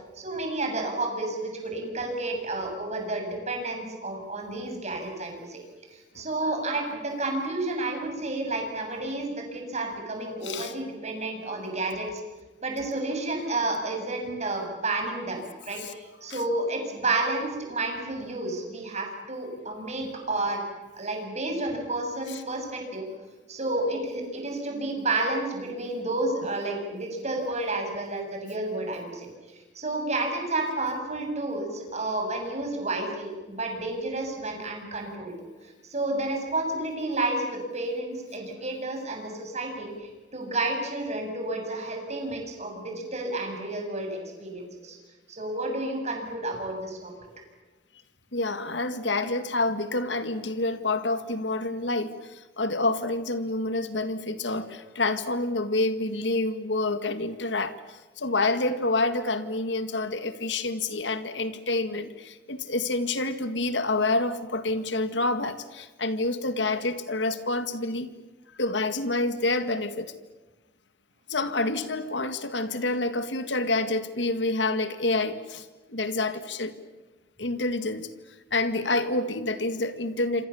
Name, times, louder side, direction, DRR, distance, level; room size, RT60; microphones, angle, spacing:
voice 1, 0.2-5.6 5.9-12.2 12.6-15.4 15.6-20.6 20.9-23.0 23.5-29.3 29.7-35.3 35.9-45.0 45.3-47.1, right 2 dB, 40° right, 3 dB, 7.4 m, -31 dB
voice 2, 10.4-10.7 15.7-15.9 16.2-16.4 48.3-68.1 68.5-70.1 71.3-76.7 77.4-78.1 78.5-80.5, left 2 dB, 85° left, 10 dB, 2.0 m, -28 dB
28.5 x 26.0 x 7.2 m, 1.2 s
head